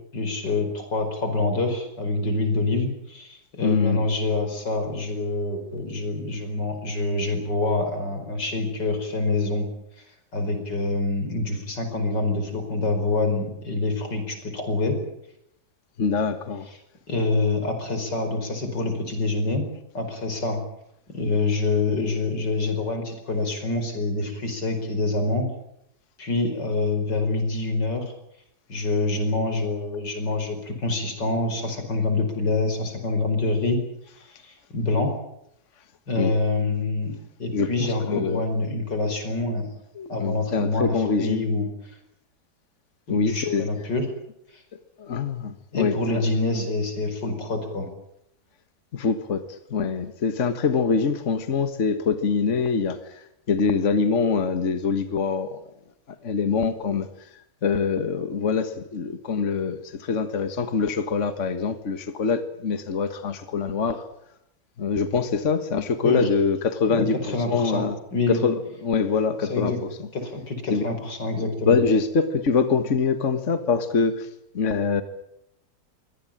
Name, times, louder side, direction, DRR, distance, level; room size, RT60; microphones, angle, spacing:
voice 1, 0.1-9.7 10.3-15.0 17.1-19.7 19.9-20.6 21.1-25.5 26.2-28.1 28.7-33.8 34.4-35.1 36.1-37.1 37.4-39.6 40.1-41.7 43.1-44.1 45.7-47.9 66.0-66.3 66.9-67.9 68.1-68.4 69.4-69.8 70.1-71.8, left 2 dB, 90° left, 7 dB, 5.5 m, -26 dB
voice 2, 3.6-4.1 16.0-16.7 36.2-36.3 37.5-38.4 40.0-41.4 43.1-43.6 45.0-46.2 48.9-49.4 49.7-53.0 53.5-55.6 56.2-57.1 57.6-64.0 64.8-67.2 67.5-68.0 68.3-69.7 70.7-70.9 71.7-74.3 74.6-75.0, left 5 dB, 45° left, 10 dB, 1.8 m, -24 dB
24.5 x 18.0 x 8.9 m, 0.79 s
omnidirectional pair, 1.8 m